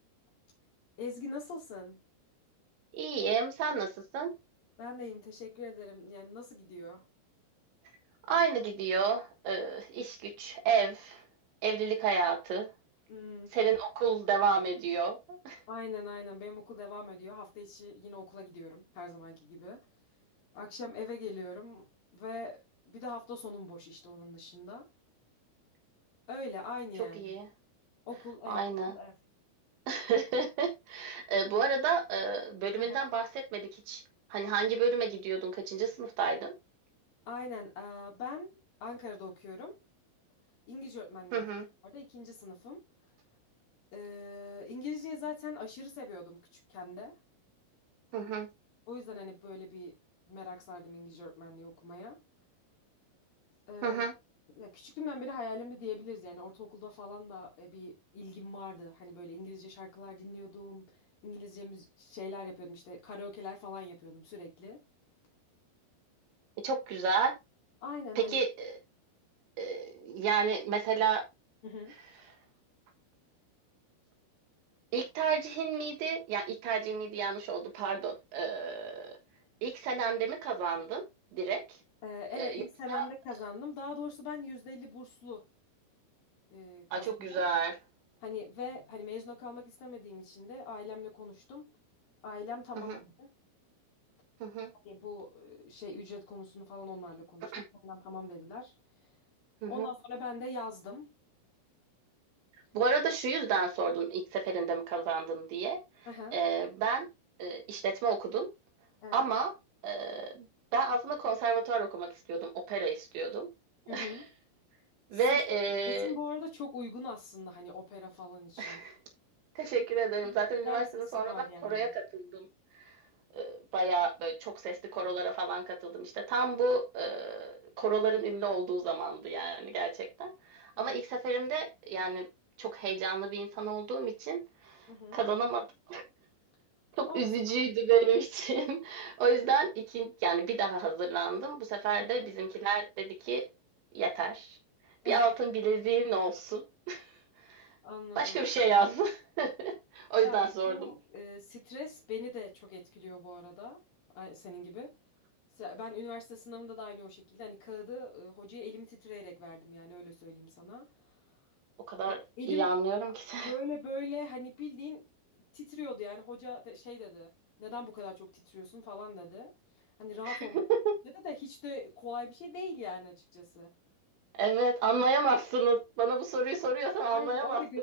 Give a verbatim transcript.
Ezgi nasılsın? İyiyim. Sen nasılsın? Ben de iyiyim, teşekkür ederim. Yani nasıl gidiyor? Aynı gidiyor. Ee, iş güç, ev, evlilik hayatı. Hmm, Senin okul devam ediyor. aynen aynen. Benim okul devam ediyor. Hafta içi yine okula gidiyorum her zamanki gibi. Akşam eve geliyorum ve bir de hafta sonum boş işte onun dışında. Öyle aynı Çok yani. iyi. Okul ev, okul Aynı. ev. Ee, bu arada e, bölümünden bahsetmedik hiç. Hani hangi bölüme gidiyordun? Kaçıncı sınıftaydın? Aynen. Eee, ben Ankara'da okuyorum. İngilizce Hı öğretmenliği hı. yapıyorum. Orada ikinci sınıfım. Eee İngilizceyi zaten aşırı seviyordum küçükken de. Hı hı. O yüzden hani böyle bir merak sardım İngilizce öğretmenliği okumaya. Hı Ee, hı. Ya küçüklüğümden beri hayalimdi diyebiliriz yani ortaokulda falan da e, bir ilgim vardı. Hani böyle İngilizce şarkılar dinliyordum. İngilizce müzik- şeyler yapıyordum işte karaoke'ler falan yapıyordum sürekli. E, çok güzel. Aynen Peki hani. e, e, yani mesela Hı hı. ilk tercihin miydi? Yani ilk tercihin miydi yanlış oldu pardon. Ee, ilk senemde mi kazandın direkt? Ee, Ee, evet ilk yoksa senemde kazandım. Daha doğrusu ben yüzde elli burslu e, Aa, çok kazandım. güzel. Hani ve hani mezuna kalmak istemediğim için de ailemle konuştum. Ailem Hı tamam hı, dedi. hı hı, Hani bu e, şey ücret konusunu falan onlarla konuştum. Onlar tamam dediler. hı Ondan hı. sonra ben de yazdım. Bu arada şu yüzden sordum ilk seferinde mi kazandın diye. Aha, Ee, ben e, işletme okudum evet. ama e, ben aslında konservatuvar okumak istiyordum, opera istiyordum. Hı hı. Ve Sizin sesin e, bu arada çok uygun aslında hani opera falan için. teşekkür ederim. Zaten Güzel üniversitede sesi var sonradan yani. koroya katıldım. E, bayağı böyle çok sesli korolara falan katıldım. İşte tam bu e, koroların ünlü olduğu zamandı yani gerçekten. Ama ilk seferimde yani çok heyecanlı bir insan olduğum için Hı hı. kazanamadım. Çok Olsun. üzücüydü benim için. O yüzden iki, yani bir daha hazırlandım. Bu sefer de bizimkiler dedi ki yeter. Bir altın bileziğin olsun. Başka bir Anladım. şey yaz. O yüzden Ya sordum. bu e, stres beni de çok etkiliyor bu arada. Ay- Senin gibi. Se- Ben üniversite sınavında da aynı o şekilde. Hani kağıdı e, hocaya elimi titreyerek verdim yani öyle söyleyeyim sana. O kadar iyi Elim anlıyorum ki seni. böyle böyle hani bildiğin titriyordu yani. Hoca de şey dedi. Neden bu kadar çok titriyorsun falan dedi. Hani rahat ol dedi de hiç de kolay bir şey değil yani açıkçası. Evet, anlayamazsınız. Bana bu soruyu soruyorsan Aynen öyle anlayamazsın.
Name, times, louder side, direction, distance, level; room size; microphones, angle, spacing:
voice 1, 1.0-2.0 4.8-7.1 13.1-13.6 15.7-19.9 20.5-24.9 26.3-27.3 28.1-29.2 32.8-33.0 37.3-39.8 40.7-41.4 41.8-42.8 43.9-47.2 48.9-50.0 50.3-52.2 53.7-54.0 54.6-61.0 61.2-64.8 67.8-68.4 71.6-72.0 82.0-85.5 86.5-87.4 88.2-91.7 92.2-93.3 94.8-98.7 99.0-99.1 99.7-101.1 106.1-106.4 109.0-109.3 113.9-114.3 115.1-115.4 115.9-118.8 120.2-120.3 120.6-121.9 130.8-131.0 134.9-135.2 137.1-137.2 137.5-137.6 142.0-142.3 145.0-145.3 147.8-148.4 150.2-153.8 154.2-154.9 155.6-160.9 162.0-162.7 163.4-165.1 165.5-167.3 167.6-169.5 170.0-170.6 171.2-173.7 177.1-177.8, left 3 dB, 50° left, 3.5 m, -43 dB
voice 2, 2.9-4.3 8.3-11.2 11.6-12.7 13.5-15.6 27.2-27.4 28.5-28.9 29.9-34.0 34.3-36.5 41.3-41.7 48.1-48.5 53.8-54.1 66.6-67.4 68.2-68.8 69.6-71.2 74.9-79.2 79.6-81.0 81.3-81.6 82.4-82.6 82.9-83.1 86.9-87.8 92.9-93.0 94.4-94.7 97.5-97.6 99.6-99.9 102.7-105.8 106.3-107.1 107.4-108.5 109.1-109.5 109.8-110.5 110.7-113.5 113.9-114.1 115.1-116.1 118.6-118.9 119.6-122.5 122.8-122.9 123.3-132.3 132.6-134.8 135.1-136.0 137.0-143.5 143.9-144.6 145.1-147.1 147.5-147.7 148.2-150.9 161.9-162.2 162.5-163.5 170.3-171.0 174.4-177.8, right 5 dB, 70° right, 3.4 m, -31 dB
13.0 x 5.6 x 2.6 m
omnidirectional pair, 5.9 m